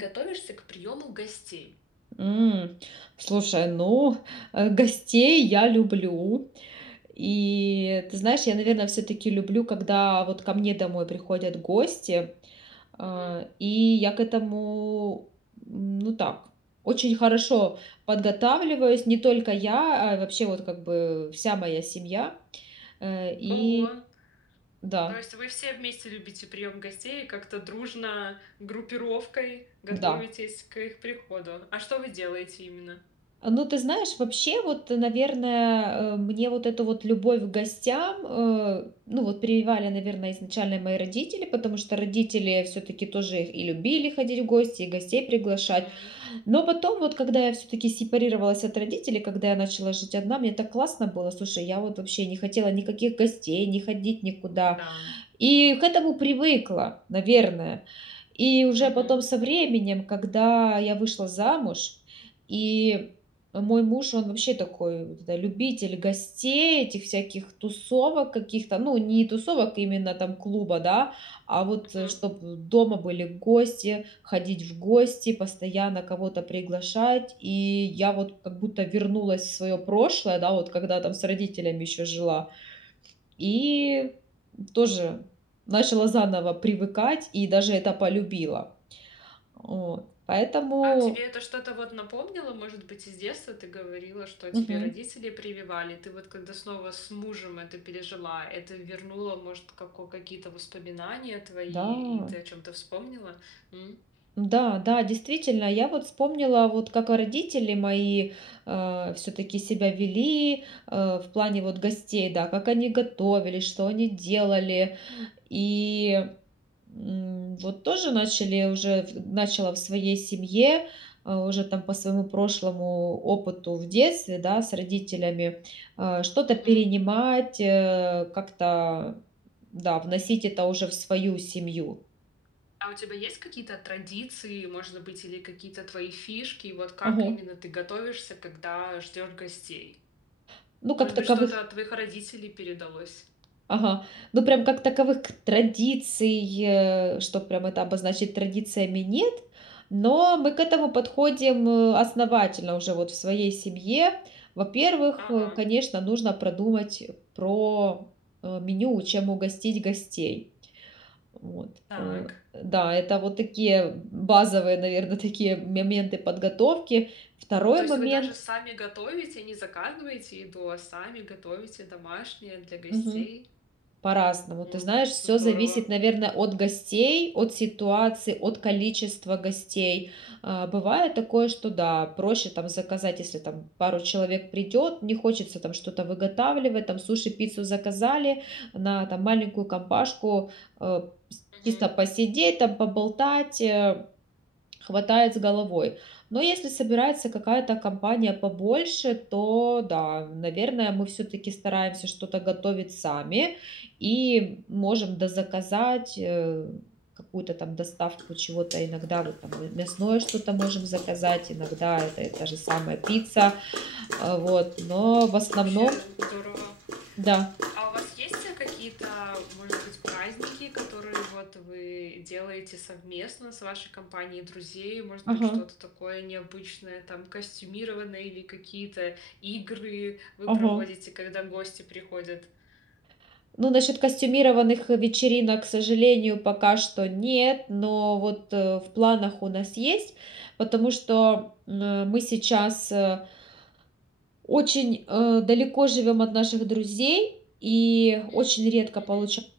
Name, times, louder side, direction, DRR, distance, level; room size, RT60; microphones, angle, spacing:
voice 1, 0.0-1.7 13.0-13.4 23.5-24.0 25.1-33.0 45.7-46.1 54.5-55.1 58.8-59.2 71.9-72.2 83.5-83.8 90.8-104.0 126.5-126.8 132.8-140.0 141.0-143.2 155.2-155.6 161.9-162.4 167.8-173.4 174.6-174.9 175.2-175.8 191.5-191.9 215.3-216.8 217.0-217.3 217.7-232.4 232.7-232.8 248.3-249.3, left 5 dB, 75° left, 10 dB, 0.5 m, -37 dB
voice 2, 2.2-15.2 15.7-16.4 16.9-23.9 24.8-25.2 29.9-30.2 33.4-63.1 63.5-82.8 83.4-84.1 84.7-85.2 85.7-88.6 88.9-89.4 89.6-91.2 94.5-94.9 101.7-102.3 104.4-116.3 116.9-129.1 129.7-131.9 137.0-137.3 140.5-141.5 143.7-157.1 157.4-158.0 158.4-160.4 160.8-160.9 161.4-161.7 162.0-162.3 162.5-168.3 172.9-173.2 174.0-191.1 191.6-194.0 194.8-206.8 207.3-216.0 217.2-217.5 225.3-225.6 230.5-230.8 233.6-243.6 244.5-247.3 247.6-249.4, right 4 dB, 25° right, 11 dB, 0.3 m, -25 dB
sound 1, 208.2-208.3 208.7-209.3 209.5-221.3, right 3 dB, 75° right, 0.9 m, -37 dB
5.2 x 3.2 x 3.0 m, 0.40 s
head